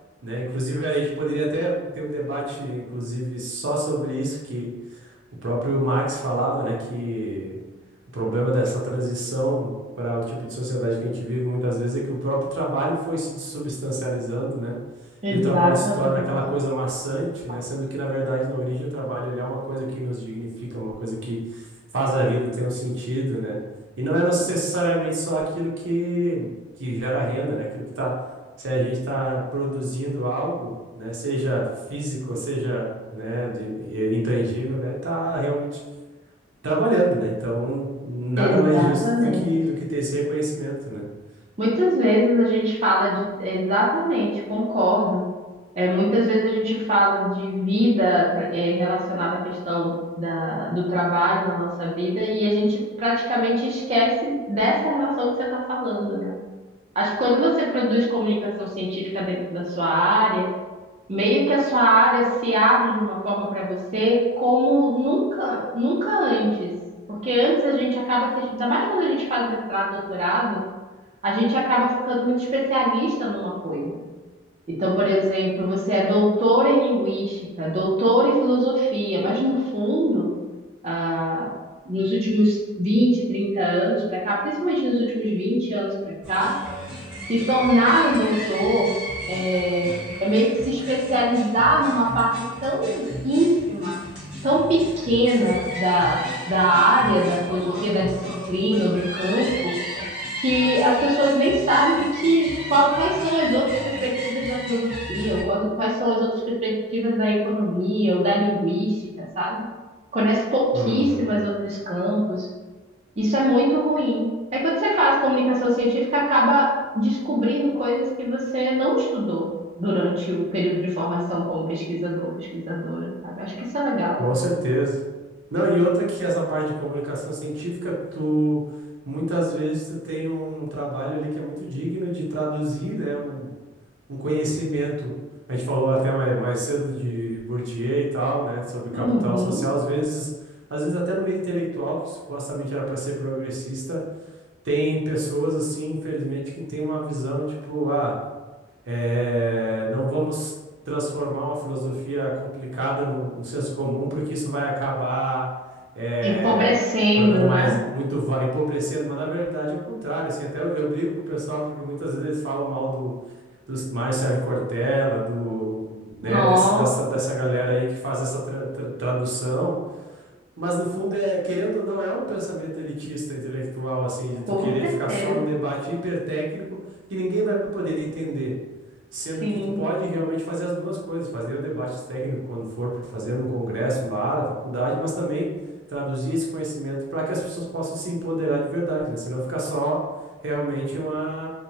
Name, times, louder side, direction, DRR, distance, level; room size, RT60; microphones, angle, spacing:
voice 1, 0.2-4.7 5.4-7.6 8.1-14.8 15.3-21.6 21.9-23.6 24.0-26.5 26.8-28.1 28.6-35.8 36.6-41.1 110.7-111.3 124.1-125.0 125.5-128.6 129.1-133.5 134.1-135.1 135.5-140.3 140.7-144.0 144.6-146.4 146.7-148.2 148.9-150.5 150.9-155.5 156.0-156.7 157.1-163.1 163.7-169.8 170.6-176.6 177.1-178.5 179.1-179.5 179.8-185.5 185.9-190.0 190.4-191.5, right 1 dB, 85° right, -3 dB, 0.7 m, -26 dB
voice 2, 15.2-16.3 38.4-39.5 41.6-45.3 45.8-56.3 57.0-60.5 61.1-66.7 67.2-70.6 71.2-74.0 74.7-80.3 80.8-81.5 81.9-85.9 86.3-86.5 87.3-88.9 89.3-94.0 94.4-99.8 100.4-109.6 110.1-112.5 113.2-119.5 119.8-124.2 139.0-139.6 156.2-157.8 166.2-166.8 174.5-175.4 179.4-179.8, equal, 35° right, -4 dB, 0.4 m, -22 dB
sound 1, 86.2-105.4, equal, 5° right, 1.0 m, -34 dB
2.9 x 2.1 x 2.7 m, 1.3 s
head